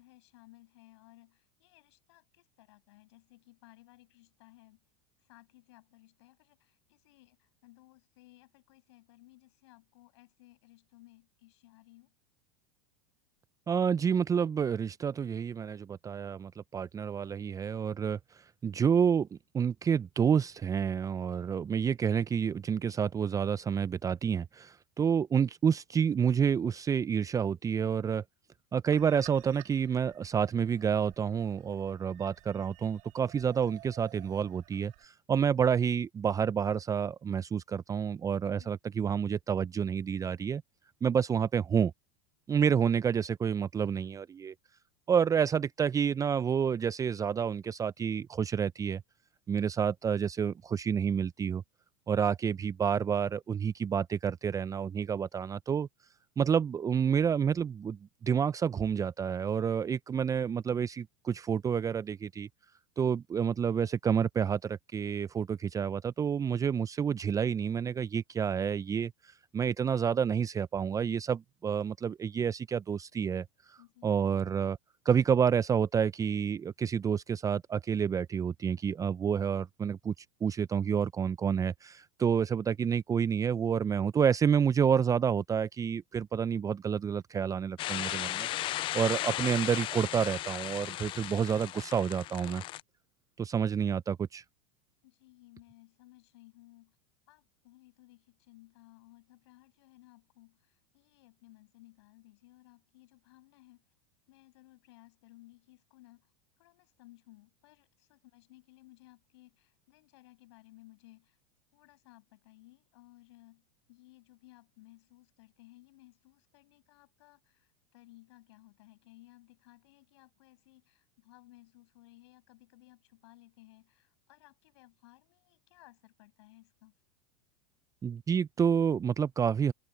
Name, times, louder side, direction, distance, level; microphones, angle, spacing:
voice 1, 0.0-4.8 5.2-12.1 38.4-38.7 73.8-74.2 95.0-97.0 97.3-103.8 104.3-106.3 106.6-111.4 111.7-126.9, left 20 dB, 60° left, 8.0 m, -59 dB
voice 2, 13.7-28.2 28.7-40.6 41.0-41.9 42.5-44.5 45.1-49.0 49.5-51.6 52.1-55.9 56.4-62.5 63.0-74.8 75.0-88.5 88.9-92.6 93.4-94.4 128.0-129.7, right 7 dB, 20° right, 0.7 m, -29 dB
sound 1, 28.9-35.1, right 20 dB, 50° right, 3.1 m, -54 dB
sound 2, 87.8-92.8, left 16 dB, 35° left, 0.3 m, -36 dB
hypercardioid pair, 90°, 16 cm